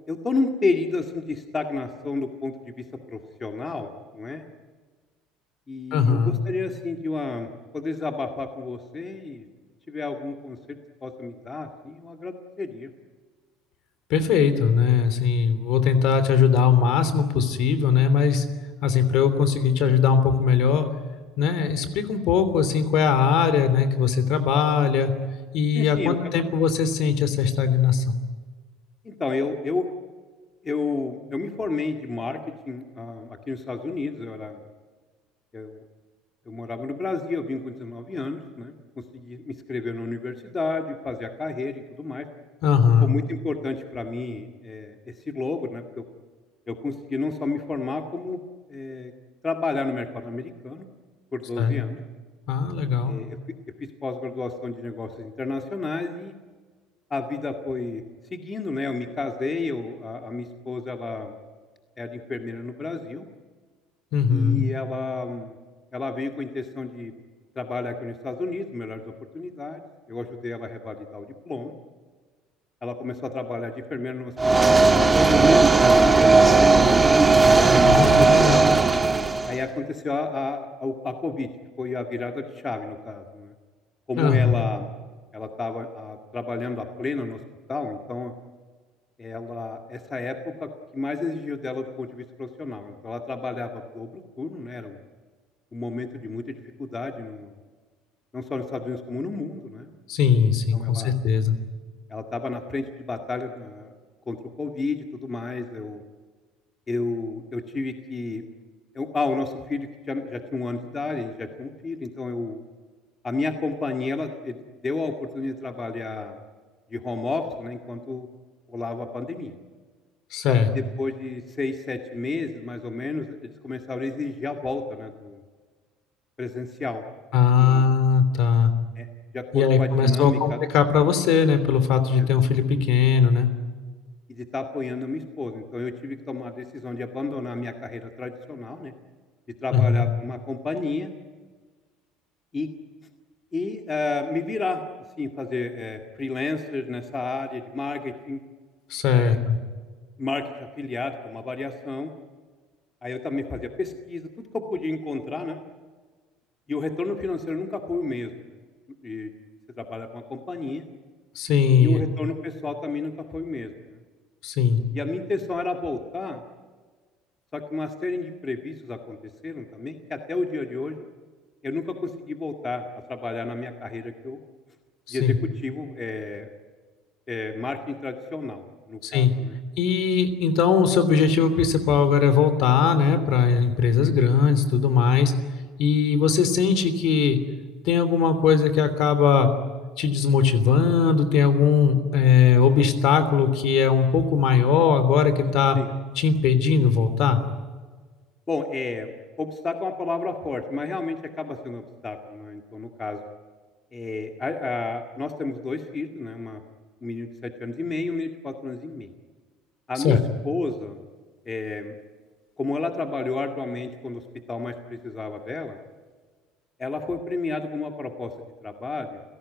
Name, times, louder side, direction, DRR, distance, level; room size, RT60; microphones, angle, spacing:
voice 1, 0.1-4.5 5.7-9.4 9.9-12.9 25.7-26.2 29.0-29.9 30.6-32.4 32.7-34.6 35.5-35.8 36.5-38.8 39.1-42.3 43.0-46.0 46.7-48.4 48.7-49.1 49.4-50.9 51.3-52.0 53.1-53.4 53.8-56.3 57.1-58.0 58.3-61.3 62.0-63.3 64.3-65.6 65.9-67.1 67.6-69.8 70.1-71.7 72.8-74.3 74.6-77.8 79.2-81.5 81.8-83.5 84.1-84.9 85.3-87.4 87.7-88.3 89.2-90.7 90.9-95.0 95.7-97.5 98.3-99.9 100.7-101.2 102.1-103.9 104.3-106.0 106.9-108.4 108.9-112.6 113.2-114.6 114.8-116.4 116.9-118.3 118.7-119.5 120.5-125.4 126.4-127.0 127.6-127.8 129.0-129.1 129.3-130.6 132.2-132.3 134.3-138.9 139.6-141.1 142.5-142.7 143.5-144.8 145.2-148.4 149.1-149.4 150.2-152.1 153.0-155.6 156.7-158.3 159.0-159.3 159.8-160.9 161.8-164.0 164.9-166.4 167.5-169.2 169.4-171.0 171.6-172.8 173.1-174.4 175.1-176.5 177.3-179.6 195.7-195.9 198.5-203.2 203.9-206.6 207.0-209.1 209.9-210.2 210.4-211.0 211.5-212.0 212.6-214.2 214.5-215.8 216.8-218.3 218.6-219.2, left 3 dB, 20° left, 4 dB, 2.0 m, -31 dB
voice 2, 5.9-6.3 14.1-18.4 18.8-20.9 21.4-25.1 25.5-28.2 42.6-43.1 51.6-51.7 52.5-53.1 64.1-64.6 77.8-78.7 84.2-84.5 100.1-101.5 120.3-120.7 127.3-128.7 129.5-133.5 139.7-140.0 148.9-149.6 161.3-162.0 164.4-164.8 175.1-175.4 179.0-179.3 179.8-185.3 185.8-187.4 187.8-189.5 190.0-195.8 196.2-197.4 210.0-210.2, left 7 dB, 55° left, 12 dB, 3.2 m, -20 dB
sound 1, 74.4-79.6, right 3 dB, 15° right, 1.5 m, -16 dB
30.0 x 17.0 x 9.7 m, 1.5 s
cardioid pair, 150°, 0 cm